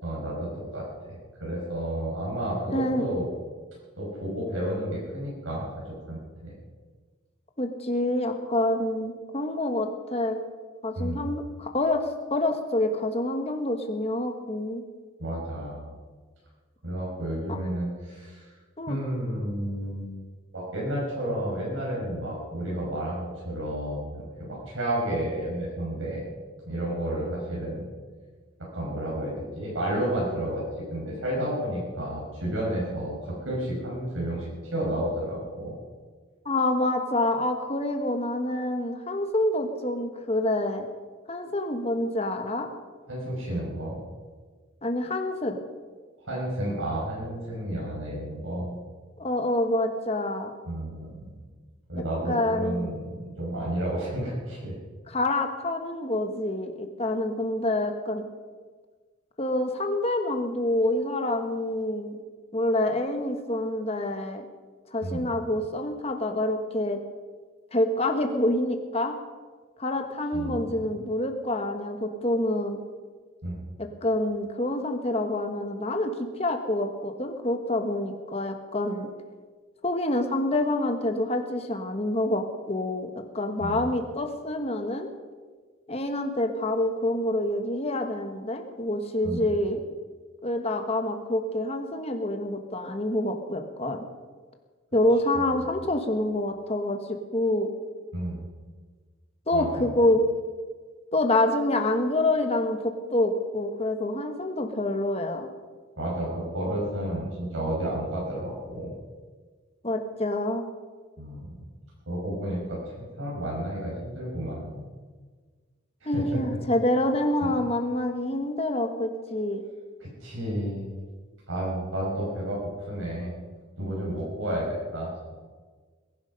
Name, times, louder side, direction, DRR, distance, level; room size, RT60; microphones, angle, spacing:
voice 1, 0.0-3.3 3.9-6.5 11.0-11.3 15.2-15.9 16.8-18.5 18.9-20.2 20.5-26.2 26.7-27.9 28.6-35.8 43.1-44.0 46.2-48.8 50.7-51.3 51.9-54.8 65.0-65.3 70.3-70.7 73.4-73.5 83.6-83.8 89.2-89.5 98.1-98.4 99.5-100.0 106.0-108.9 111.2-111.5 112.1-114.8 116.0-116.4 117.4-117.5 120.0-120.9 121.5-123.3 123.8-125.1, right 1 dB, 75° right, -5 dB, 5.4 m, -31 dB
voice 2, 2.7-3.0 7.6-10.4 10.8-12.0 12.3-14.8 17.5-17.6 18.8-19.0 36.4-40.9 41.3-42.7 44.8-45.6 49.2-50.5 52.3-52.9 55.1-58.2 59.4-62.2 62.5-64.4 64.9-67.0 67.7-69.2 69.8-72.8 73.8-79.1 79.8-85.1 85.9-89.8 90.4-94.0 94.9-97.7 99.5-100.2 101.1-105.5 109.8-110.6 116.0-119.6, left 1 dB, 30° left, 5 dB, 1.3 m, -27 dB
22.0 x 11.0 x 5.3 m, 1.5 s
head